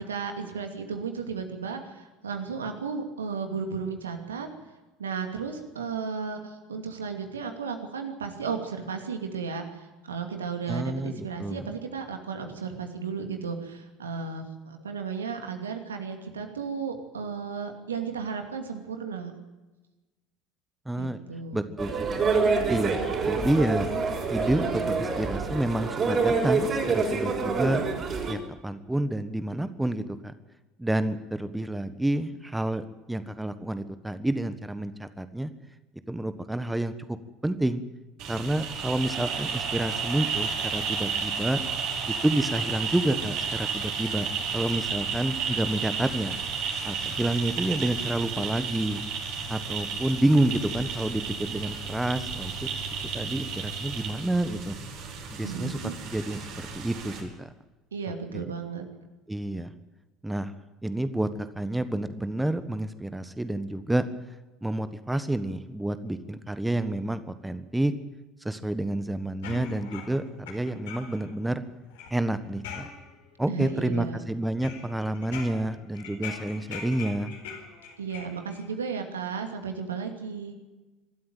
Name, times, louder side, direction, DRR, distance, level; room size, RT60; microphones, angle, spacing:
voice 1, 0.1-4.5 5.0-9.6 10.0-19.3 21.0-21.6 55.4-55.9 57.9-58.8 73.5-74.2 78.0-80.5, right 5 dB, 80° right, 5 dB, 2.6 m, -34 dB
voice 2, 10.7-11.6 20.8-21.2 21.5-22.2 22.7-23.9 24.3-27.8 28.3-30.3 30.8-35.5 36.1-36.9 37.4-37.8 38.3-41.6 42.2-44.3 44.5-46.4 46.8-49.0 49.5-52.5 53.1-54.7 55.3-55.8 56.0-57.5 58.3-58.5 59.3-59.7 60.2-60.5 60.8-64.0 64.6-67.9 68.4-71.6 72.1-72.9 73.4-77.3, right 1 dB, 5° right, 12 dB, 1.4 m, -29 dB
sound 1, 21.8-28.3, right 4 dB, 35° right, 5.8 m, -26 dB
sound 2, 38.2-57.2, right 5 dB, 55° right, 5.1 m, -32 dB
constant strum, 69.4-71.3 71.7-73.3 73.7-74.2 74.6-78.7, left 5 dB, 70° left, 4.4 m, -42 dB
25.0 x 13.0 x 9.2 m, 1.1 s
figure-of-eight pair, 65°, 0 cm